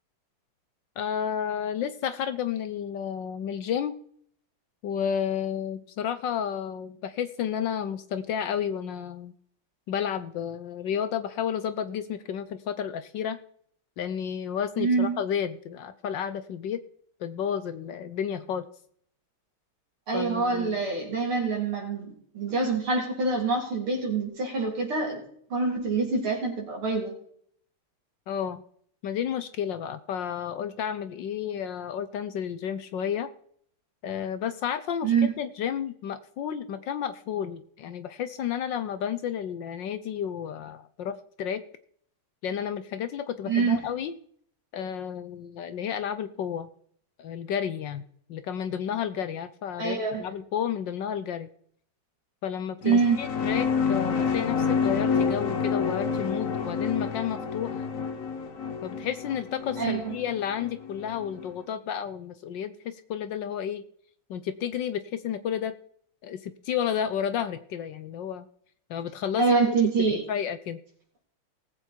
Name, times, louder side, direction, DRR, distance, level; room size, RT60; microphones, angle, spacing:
voice 1, 1.0-4.0 4.8-9.3 9.9-13.4 14.0-16.8 17.2-18.7 20.1-20.8 28.3-28.6 29.0-33.3 34.0-41.6 42.4-44.1 44.7-46.7 47.2-48.0 48.3-51.5 52.4-57.7 58.8-63.8 64.3-65.7 66.2-68.5 68.9-69.8 70.1-70.8, left 8 dB, 70° left, 12 dB, 1.3 m, -31 dB
voice 2, 14.8-15.2 20.1-25.2 25.5-27.1 35.0-35.3 43.4-43.8 49.8-50.2 52.8-53.2 59.8-60.2 69.4-70.2, right 4 dB, 75° right, 0 dB, 4.2 m, -25 dB
sound 1, 52.8-61.5, left 6 dB, 45° left, 1.4 m, -29 dB
19.0 x 8.1 x 4.5 m, 0.63 s
omnidirectional pair, 2.4 m